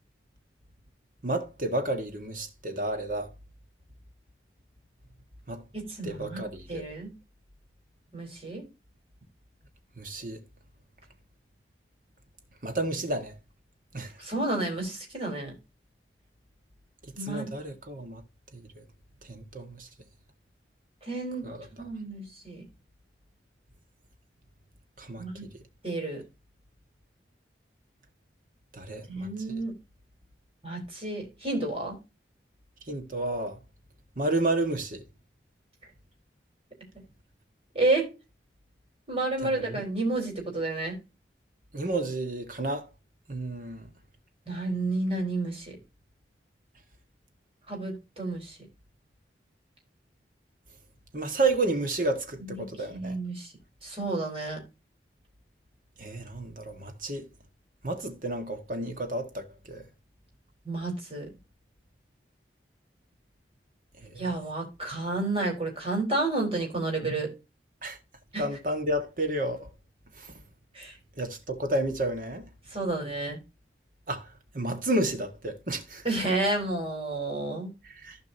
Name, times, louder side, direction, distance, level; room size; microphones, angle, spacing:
voice 1, 1.2-3.3 5.5-5.6 6.0-6.8 10.0-10.4 12.6-13.3 13.9-14.1 17.2-18.2 18.5-18.8 19.3-19.9 21.4-21.7 25.0-25.2 28.7-29.3 32.9-33.6 34.2-35.0 39.4-39.8 41.7-42.9 43.3-43.9 51.1-53.1 56.0-57.3 57.8-59.8 64.0-64.3 67.8-68.0 68.4-69.7 70.2-70.3 71.2-72.5 74.1-74.3 74.5-76.0 77.8-78.2, right 2 dB, 50° right, 1.7 m, -31 dB
voice 2, 5.7-7.1 8.1-8.7 14.2-15.5 17.1-17.5 21.0-21.5 21.8-22.6 25.2-25.4 25.8-26.2 29.1-29.7 30.6-32.0 37.7-38.1 39.1-41.0 44.5-45.8 47.7-48.6 52.4-52.6 52.9-53.5 53.8-54.6 60.6-61.3 64.2-67.3 68.3-68.4 70.7-71.0 72.7-73.4 76.0-77.7, right 2 dB, 35° right, 4.2 m, -30 dB
15.5 x 5.3 x 2.8 m
head